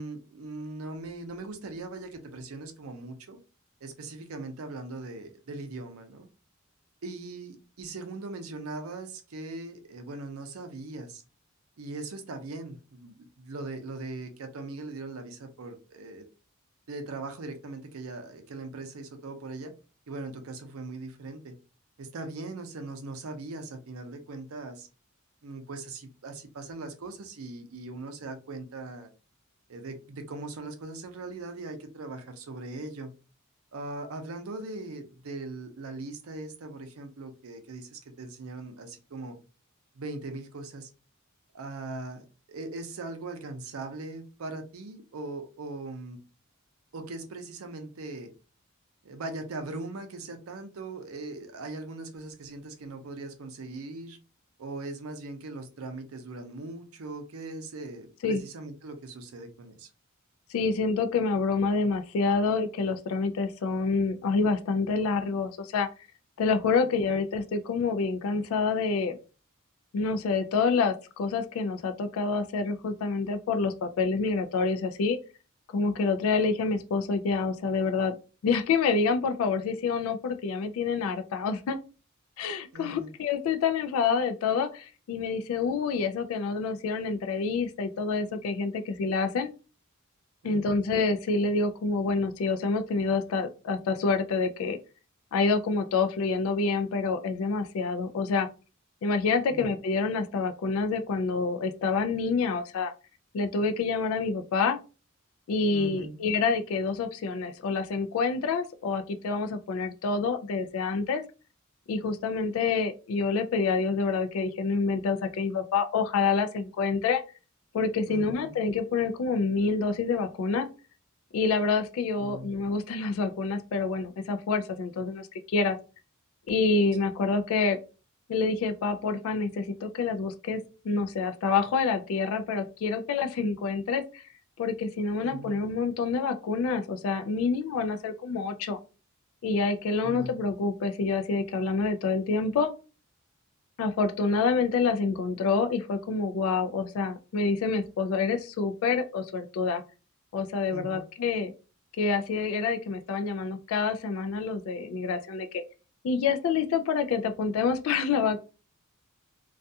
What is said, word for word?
Mm, no me no me gustaría, vaya, que te presiones como mucho, específicamente hablando de del idioma, ¿no? Y y segundo, mencionabas que, eh, bueno, no sabías, y eso está bien, mm, lo de lo de que a tu amiga le dieron la visa por, eh, de trabajo directamente, que ella que la empresa hizo todo por ella, y bueno, en tu caso fue muy diferente. Está bien, o sea, nos no sabías, a final de cuentas, mm, pues así así pasan las cosas y y uno se da cuenta, eh, de de cómo son las cosas en realidad y hay que trabajar sobre ello. Ah, hablando de del la lista esta, por ejemplo, que que dices que te enseñaron así como veinte mil cosas, ah, ¿e es algo alcanzable para ti o o, mm, o que es precisamente, eh, vaya, te abruma que sea tanto? Eh, ¿hay algunas cosas que sientes que no podrías conseguir? ¿O es más bien que los trámites duran mucho? ¿Qué es, eh, Sí. precisamente lo que sucede con eso? Sí, siento que me abruma demasiado y que los trámites son, ay, bastante largos. O sea, te lo juro que ya ahorita estoy como bien cansada de, no sé, de todas las cosas que nos ha tocado hacer justamente por los papeles migratorios y así. Como que el otro día le dije a mi esposo: "Ya, o sea, de verdad, ya que me digan, por favor, si sí o no, porque ya me tienen harta". O sea, como Ujú. que ya estoy tan enfadada de todo. Y me dice: "Uy, eso que no nos hicieron entrevista y todo eso", que hay gente que sí la hacen. Ujú. Entonces, sí le digo como: "Bueno, sí, o sea, hemos tenido hasta hasta suerte de que ha ido como todo fluyendo bien, pero es demasiado". O sea, imagínate que me Mm. pidieron hasta vacunas de cuando estaba niña, o sea, le tuve que llamar a mi papá y Ujú. y era de que dos opciones, o las encuentras o aquí te vamos a poner todo desde antes. Y justamente yo le pedí a Dios, de verdad que dije: "No inventes", o sea, que mi papá ojalá las encuentre, porque si no me van a Ujú. tener que poner como mil dosis de vacunas, y la verdad es que yo no Mm. me gustan las vacunas, pero bueno, es a fuerzas, entonces no es que quieras. Y me Sí. acuerdo que le dije: "Pa, porfa, necesito que las busques, no sé, hasta abajo de la tierra, pero quiero que las encuentres, porque si no me van a poner Ujú. un montón de vacunas, o sea, mínimo van a ser como ocho". Y ya de que: "No, no te Mm. preocupes", y yo así de que hablándole todo el tiempo. Afortunadamente las encontró y fue como: "Guau", o sea, me dice mi esposo: "Eres súper o suertuda". O sea, de verdad Ujú. que que así era de que me estaban llamando cada semana los de migración de que: "¿Y ya estás lista para que te apuntemos para la vac?".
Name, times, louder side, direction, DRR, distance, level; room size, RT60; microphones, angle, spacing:
voice 1, 0.0-3.4 3.8-6.3 7.0-11.2 11.8-16.3 16.9-19.7 20.1-21.5 22.0-24.9 25.4-29.1 29.7-33.1 33.7-39.4 40.0-40.9 41.5-46.2 46.9-48.3 49.0-54.2 54.6-59.9 66.8-67.2 82.7-83.1 90.4-90.8 99.5-99.7 105.7-106.2 118.1-118.6 122.2-122.5 135.2-135.5 140.0-140.3 150.7-151.0, right 2 dB, 85° right, 6 dB, 0.5 m, -40 dB
voice 2, 60.5-65.9 66.4-69.2 69.9-75.2 75.7-78.2 78.4-81.8 82.4-89.5 90.4-94.8 95.3-98.5 99.0-102.9 103.3-104.8 105.5-111.2 111.9-117.2 117.7-120.7 121.3-125.8 126.5-127.8 128.3-134.2 134.6-138.8 139.4-142.7 143.8-149.8 150.3-151.5 152.0-155.6 156.0-158.4, left 4 dB, 75° left, 8 dB, 0.3 m, -27 dB
2.3 x 2.2 x 2.6 m, 0.33 s
head